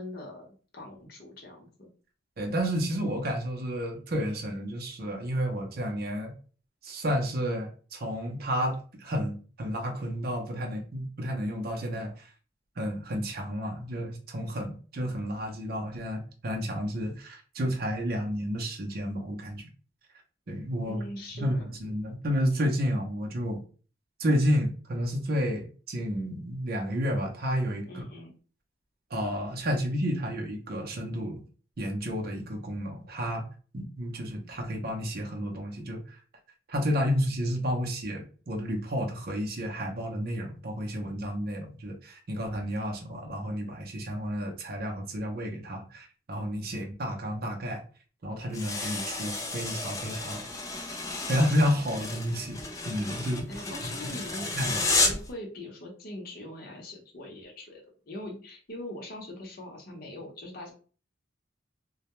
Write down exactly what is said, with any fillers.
的帮助这样子。对，但是其实我感受是特别深，就是因为我这两年算是从它很很拉坤到不太能不太能用到现在很很强嘛，就从很就是很垃圾到现在非常强势，就才两年的时间吧，我感觉。对，我嗯，特别是。真的，特别是最近啊，我就最近可能是最近两个月吧，它有一个嗯嗯呃，ChatGPT 它有一个深度研究的一个功能，它嗯就是它可以帮你写很多东西，就它最大用处其实是帮我写我的 report 和一些海报的内容，包括一些文章的内容，就是你告诉他你要什么，然后你把一些相关的材料和资料喂给他，然后你写大纲大概，然后他就能给你出非常非常非常非常好的东西，嗯，就哎，但是你们是会比如说禁止用 A I 写作业之类的吗？因为因为我上学的时候好像没有，就是大家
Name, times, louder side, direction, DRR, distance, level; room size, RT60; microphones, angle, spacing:
voice 1, 0.0-1.9 20.8-21.7 27.8-28.3 53.5-60.7, left 1 dB, 50° left, -1 dB, 0.8 m, -42 dB
voice 2, 2.4-6.3 6.8-12.1 12.8-19.6 20.5-21.0 21.4-23.6 24.2-28.0 29.1-31.4 31.8-33.4 33.7-36.0 36.7-47.8 48.2-50.4 51.3-53.5 54.5-54.8, equal, 50° right, 1 dB, 0.6 m, -31 dB
sound 1, 48.5-55.3, left 3 dB, 15° left, 0.4 m, -32 dB
2.2 x 2.1 x 2.8 m, 0.39 s
head